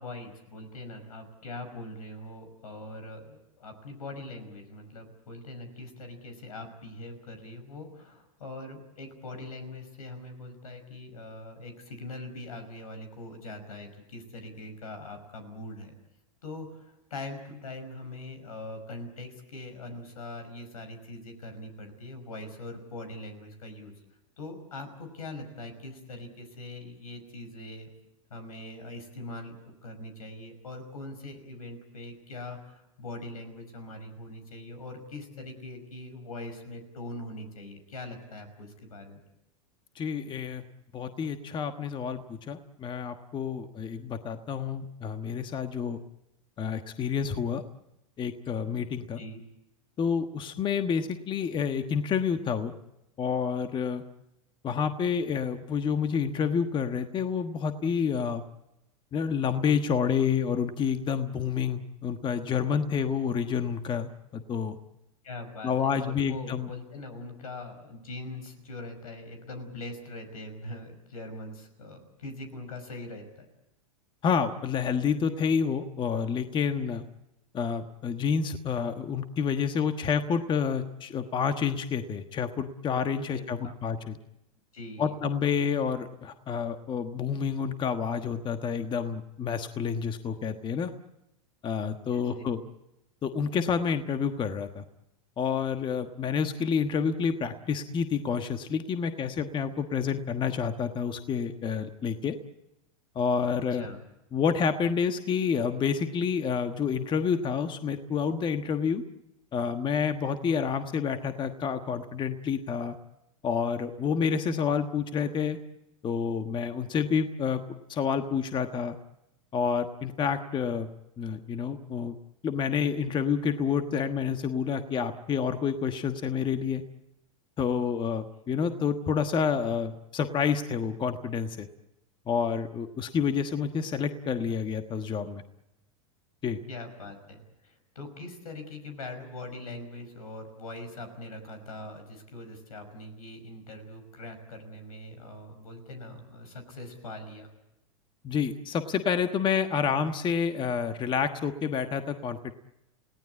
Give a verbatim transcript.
Voice बोलते हैं ना, आप क्या बोल रहे हो और अपनी बॉडी लैंग्वेज, मतलब बोलते हैं ना किस तरीके से आप बिहेव कर रही है वो। और एक बॉडी लैंग्वेज से हमें बोलता है कि अ, एक सिग्नल भी आगे वाले को जाता है कि किस तरीके का आपका मूड है। तो टाइम टू टाइम हमें कंटेक्स्ट के अनुसार ये सारी चीज़ें करनी पड़ती है, वॉइस और बॉडी लैंग्वेज का यूज़। तो आपको क्या लगता है किस तरीके से ये चीज़ें हमें अ, इस्तेमाल करनी चाहिए और कौन से इवेंट पे क्या बॉडी लैंग्वेज हमारी होनी चाहिए और किस तरीके की वॉइस में टोन होनी चाहिए? क्या लगता है आपको इसके बारे में? जी, ए, बहुत ही अच्छा आपने सवाल पूछा। मैं आपको एक बताता हूँ अ, मेरे साथ जो अ, एक्सपीरियंस हुआ एक मीटिंग का। जी, तो उसमें बेसिकली अ, एक इंटरव्यू था वो। और वहाँ पे अ, वो जो मुझे इंटरव्यू कर रहे थे वो बहुत ही अ, न लंबे-चौड़े और उनकी एकदम बूमिंग, उनका जर्मन थे वो ओरिजिन उनका। तो क्या बात है! आवाज़ और भी वो एकदम। बोलते हैं ना उनका जीन्स जो रहता है एकदम ब्लेस्ड रहते हैं जर्मन्स, अ, फिज़िक उनका सही रहता है। हाँ, मतलब हेल्दी तो थे ही वो। और लेकिन अ, जीन्स अ, उनकी वज़ह से वो छह फुट अ, च पाँच इंच के थे। छह फुट चार इंच या अरे छह फुट बाप रे! पाँच इंच। बहुत जी, लंबे और अ अ, बूमिंग उनका आवाज़ होता था एकदम मैस्कुलिन जिसको कहते हैं ना। अ, यस, यस। तो तो उनके साथ मैं इंटरव्यू कर रहा था। और अ, मैंने उसके लिए इंटरव्यू के लिए प्रैक्टिस की थी कॉन्शियसली कि मैं कैसे अपने आप को प्रेज़ेंट करना चाहता था उसके अ, लेके। और अच्छा, व्हाट हैपेंड इज़ कि अ, बेसिकली अ, जो इंटरव्यू था उसमें थ्रू आउट द इंटरव्यू अ, मैं बहुत ही आराम से बैठा था, का कॉन्फिडेंटली था। और वो मेरे से सवाल पूछ रहे थे, तो मैं उनसे भी अ, सवाल पूछ रहा था। और इनफैक्ट अ, यू नो अ, मतलब मैंने इंटरव्यू के टुवर्ड्स द एंड मैंने उनसे बोला कि आपके और कोई क्वेश्चन्स है मेरे लिए? तो अ, यू नो तो थोड़ा-सा अ, सरप्राइज़ थे वो कॉन्फिडेंस से। और उ उसकी वजह से मुझे सेलेक्ट कर लिया गया था उस जॉब में। जी। क्या बात है! तो किस तरीके की बैड बॉडी लैंग्वेज और वॉइस आपने रखा था जिसकी वज़ह से आपने ये इंटरव्यू क्रैक करने में अ, बोलते हैं ना अ, सक्सेस पा लिया? जी, सबसे पहले तो मैं आराम से अ, रिलैक्स होके बैठा था, कॉन्फिडेंट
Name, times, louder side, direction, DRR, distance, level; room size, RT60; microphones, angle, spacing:
voice 1, 0.0-15.9 16.4-23.9 24.4-27.9 28.3-39.2 49.2-49.4 65.2-73.5 83.3-83.8 84.7-85.2 92.1-92.4 103.5-104.0 136.7-147.5, left 2 dB, 85° left, 8 dB, 5.6 m, -42 dB
voice 2, 39.9-40.6 40.9-46.0 46.6-47.6 48.2-49.2 50.0-52.7 53.2-54.0 54.6-58.4 59.1-64.8 65.6-66.7 74.2-77.0 77.5-84.2 85.0-90.9 91.6-92.6 93.2-94.8 95.4-102.3 103.1-103.8 104.3-109.0 109.5-112.9 113.4-115.6 116.0-117.6 117.9-118.9 119.5-120.9 121.2-122.1 122.4-126.8 127.6-131.7 132.3-135.4 136.4-136.6 148.2-152.5, left 6 dB, 25° left, 8 dB, 1.3 m, -29 dB
29.0 x 18.0 x 8.7 m, 0.92 s
hypercardioid pair, 105°, 18 cm